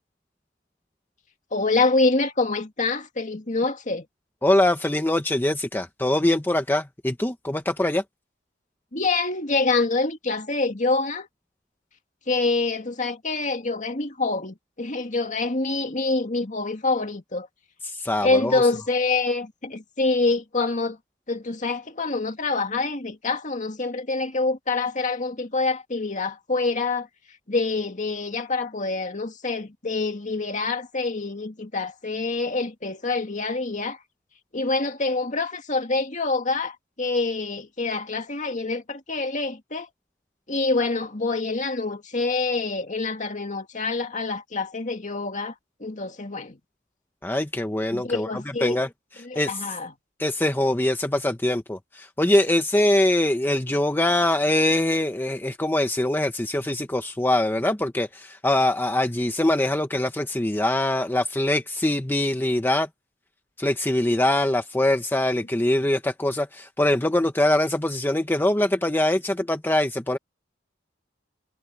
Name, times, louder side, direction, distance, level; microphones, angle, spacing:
voice 1, 1.5-4.1 8.9-11.3 12.3-17.5 18.2-21.0 21.3-27.1 27.5-34.0 34.5-39.9 40.5-45.5 45.8-46.6 47.9-48.8 49.2-49.9, left 3 dB, 40° left, 2.2 m, -26 dB
voice 2, 4.4-8.0 17.8-18.6 47.2-49.7 50.2-62.9 63.6-70.2, left 1 dB, 10° left, 0.9 m, -23 dB
head